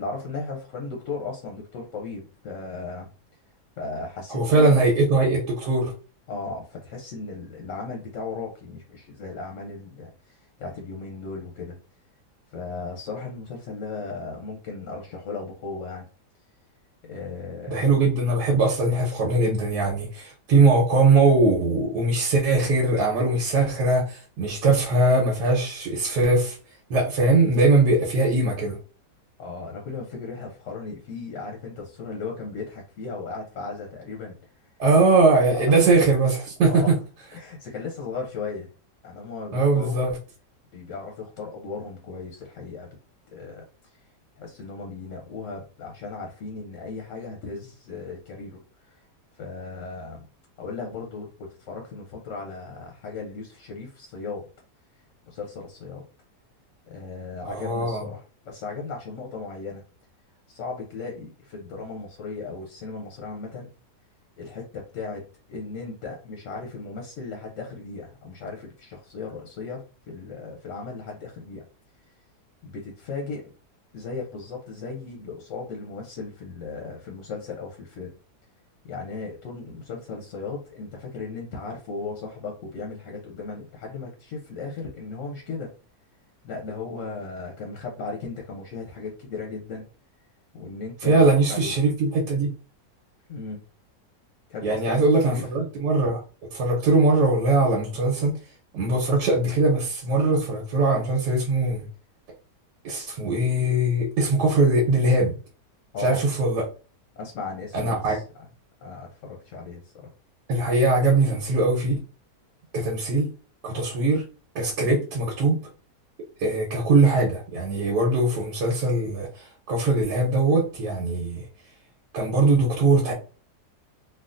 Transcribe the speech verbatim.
اعرف ان احنا فخرين دكتور اصلا، دكتور طبيب. ف... هو فحسيت ان فعلا ال... هيئته هيئة دكتور. اه فتحس ان ال- العمل بتاعه راقي، مش مش زي الاعمال ال- بتاعت اليومين دول وكده. فالصراحة المسلسل ده ممكن ارشحه لك بقوة يعني. ده اه. حلو جدا، انا بحب اصلا يحيى الفخراني جدا يعني. قيمة وقامة و... ومش ساخر، اعماله مش ساخرة، مش تافهة، ما فيهاش اسفاف. لا فاهم، دايما بيبقى فيها قيمة كده. آه، انا كل ما افتكر يحيى الفخراني في، عارف انت الصورة اللي هو كان بيضحك فيها وقاعد في عزا تقريبا. اه ده اه. ساخر اه. مثلا. بس كان لسه صغير شوية. يعني هما اه بيختاروا، بالظبط. بيعرفوا يختار ادوارهم كويس الحقيقة. بت... تحس ان هما بينقوها عشان عارفين ان اي حاجة هتهز كاريره. ف اقول لك برضو كنت اتفرجت من فترة على حاجة ليوسف شريف، الصياد، مسلسل الصياد. آه عجبني اه الصراحة، بس عجبني عشان نقطة معينة. صعب تلاقي في الدراما المصرية او السينما المصرية عامة الحتة بتاعت ان انت مش عارف الممثل لحد اخر دقيقة، او مش عارف الشخصية الرئيسية في ال- في العمل لحد اخر دقيقة. بتتفاجئ زيك بالظبط زي اللي قصاد الممثل في ال- في المسلسل او في الفيلم. يعني طول مسلسل الصياد انت فاكر ان انت عارفه وهو صاحبك وبيعمل حاجات قدامك، لحد ما تكتشف في الاخر ان هو مش كده. لا ده هو كان مخبي عليك انت كمشاهد حاجات كتيرة جدا، وان انت فعلا بتضحك يوسف عليه. الشريف في الحتة دي. امم تحب يعني اصلا عايز يوسف اقول لك انا الشريف؟ اتفرجت مره اتفرجت له مره والله على مسلسل. ما بتفرجش قد كده، بس مره اتفرجت له على مسلسل اسمه اسمه ايه اسمه كفر دلهاب. مش عارف اه، شفته ولا لا. اسمع عن اسمه انا ع- بس. انا اتفرجتش عليه الصراحة. الحقيقه عجبني تمثيله قوي فيه، كتمثيل، كتصوير، كسكريبت مكتوب، آه، ككل حاجه يعني. برضه في مسلسل كفر دلهاب دوت يعني، كان برضه دكتور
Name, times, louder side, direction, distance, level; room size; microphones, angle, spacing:
voice 1, 0.0-3.1 3.8-4.8 6.3-11.7 12.5-16.0 17.0-17.9 29.4-34.4 35.5-35.8 36.6-36.9 37.3-38.7 39.0-40.0 40.7-42.9 43.3-43.7 44.4-49.0 49.3-50.3 50.6-54.5 55.3-56.1 56.9-59.8 60.5-63.7 64.4-65.2 65.5-71.6 72.6-73.5 73.9-78.1 78.8-85.7 86.4-89.9 90.5-91.7 93.3-93.6 94.5-95.5 105.9-106.2 107.2-108.2 108.8-110.1, left 4 dB, 65° left, 0.8 m, -36 dB
voice 2, 4.3-5.9 17.7-26.6 26.9-28.8 34.8-36.9 39.5-40.2 57.4-58.1 91.0-92.5 94.6-96.2 96.5-98.4 98.7-101.9 102.8-105.3 106.0-106.6 107.7-108.2 110.5-112.0 112.7-113.3 113.6-114.2 114.5-115.6 116.4-121.4 122.1-123.1, right 2 dB, 85° right, 1.4 m, -21 dB
3.4 x 2.2 x 2.5 m
omnidirectional pair, 1.8 m